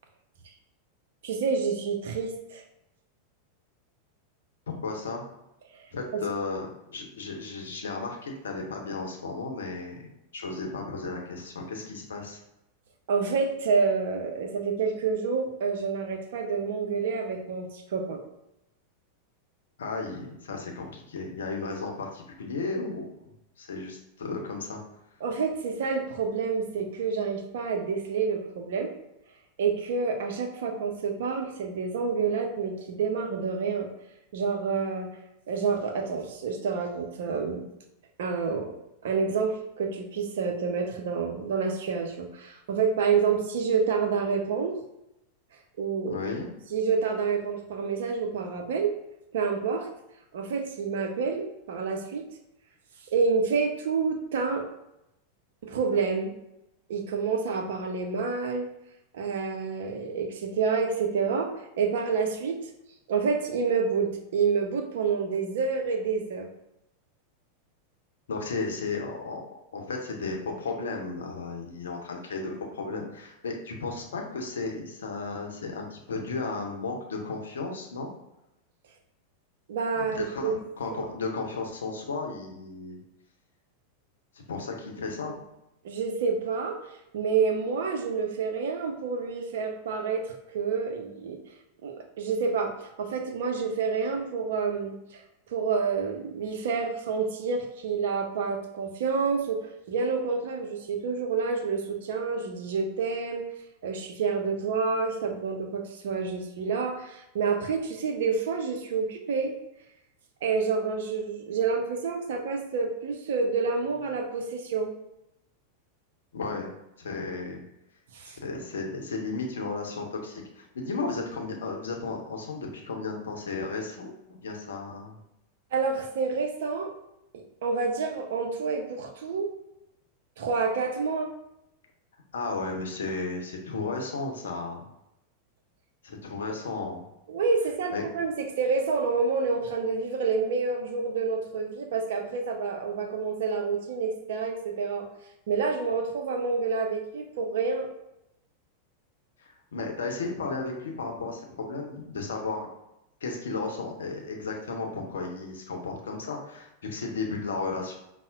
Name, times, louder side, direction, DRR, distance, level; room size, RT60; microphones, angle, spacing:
voice 1, 1.2-2.6 5.7-5.8 6.1-6.2 13.1-18.2 25.2-28.9 29.6-33.9 34.3-35.1 35.5-37.6 38.2-38.7 39.0-44.8 45.8-46.2 46.7-48.9 49.3-49.9 50.3-52.2 53.1-54.7 55.6-56.3 56.9-58.7 59.1-61.5 61.8-62.6 63.1-66.5 79.7-80.6 80.9-81.0 85.8-90.3 90.5-91.4 91.8-95.2 95.5-99.6 99.9-103.4 103.8-109.5 110.4-114.9 118.1-118.4 125.7-126.9 127.3-129.5 130.4-131.3 137.3-145.1 145.5-147.9, right 5 dB, 55° right, 4 dB, 0.5 m, -28 dB
voice 2, 4.8-5.3 5.9-10.1 10.3-12.4 19.8-23.1 23.6-24.8 46.1-46.5 68.3-78.1 80.1-83.0 84.5-85.3 116.3-116.7 117.0-117.6 118.4-124.1 124.4-125.2 132.3-134.9 136.0-137.0 137.9-138.0 149.4-152.7 153.2-157.9, left 3 dB, 65° left, 2 dB, 0.7 m, -34 dB
5.4 x 2.0 x 2.4 m, 0.86 s
figure-of-eight pair, 90°, 0 cm